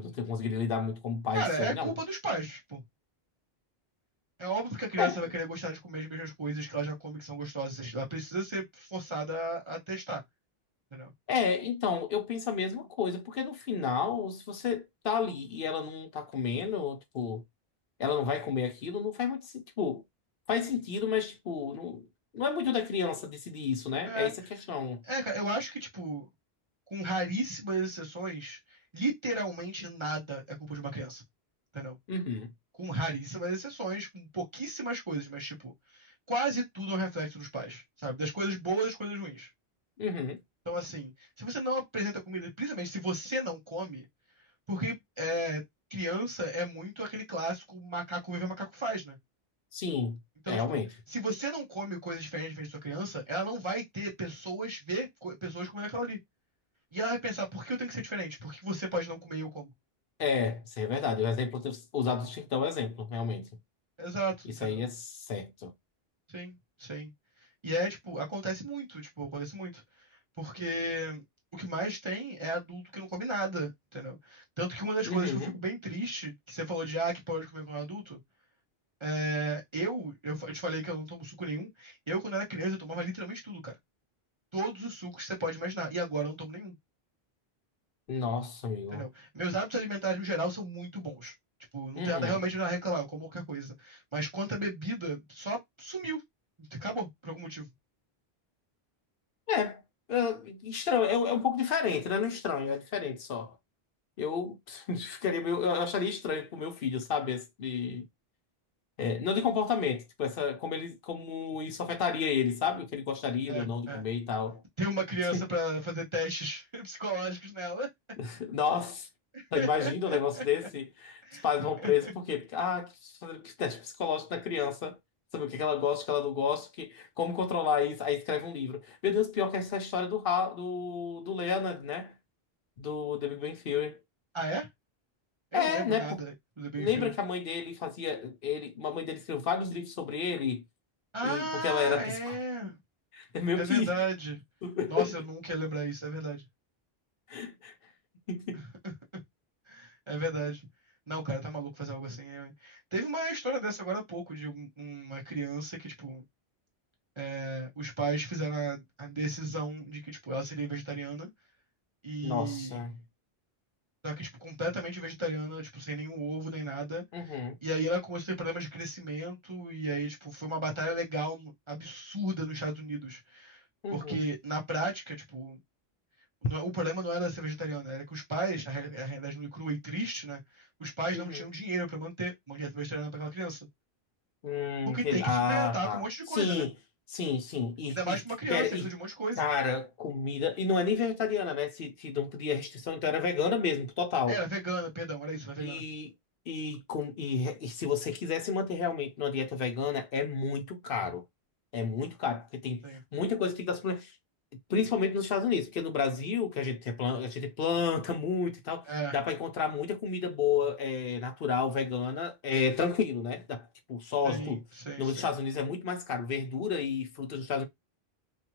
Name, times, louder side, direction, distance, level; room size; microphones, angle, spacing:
voice 1, 0.0-1.9 5.0-5.2 11.3-17.4 18.0-20.0 20.5-22.0 22.3-25.0 32.1-32.5 40.0-40.4 49.7-50.2 50.5-50.9 60.2-63.5 64.6-65.7 75.0-75.5 88.1-89.1 92.0-92.4 99.5-99.8 100.1-103.5 104.2-108.0 109.0-114.6 115.3-115.5 118.2-119.1 119.5-125.0 125.3-132.1 132.8-134.0 135.5-136.2 136.8-140.6 141.2-142.4 143.1-143.9 144.6-145.1 147.3-147.7 148.3-148.6 162.2-163.0 167.1-167.6 173.8-174.2 181.1-181.4 184.4-186.7 187.1-188.2 188.5-188.9 189.4-194.4 195.6-196.1 196.5-201.2 201.7-202.8 203.1-204.1 204.7-208.9 209.1-214.6 215.0-217.6, left 6 dB, 65° left, 0.8 m, -31 dB
voice 2, 1.3-2.8 4.4-10.2 10.9-11.1 24.0-24.3 25.0-26.3 26.9-31.2 31.7-32.0 32.8-39.5 40.7-44.0 44.7-45.6 45.9-49.2 50.5-50.8 51.1-56.2 56.9-59.7 64.0-64.8 66.3-67.1 67.6-69.8 70.4-71.2 71.5-78.2 79.0-83.7 84.5-86.8 88.9-91.3 91.7-96.2 96.6-97.7 113.5-114.1 114.8-117.9 119.3-120.4 121.2-121.4 121.8-122.1 134.3-134.7 135.5-137.1 141.1-142.8 143.6-144.4 144.9-146.5 148.5-149.2 149.7-150.6 151.1-156.2 157.2-161.3 162.0-162.8 164.0-167.4 167.6-173.6 173.9-175.6 176.4-183.6 184.9-186.7 187.9-189.5 194.3-195.8 202.8-203.0 208.8-209.2 214.2-215.3, right 1 dB, 35° right, 0.6 m, -34 dB
2.4 x 2.3 x 2.9 m
omnidirectional pair, 1.0 m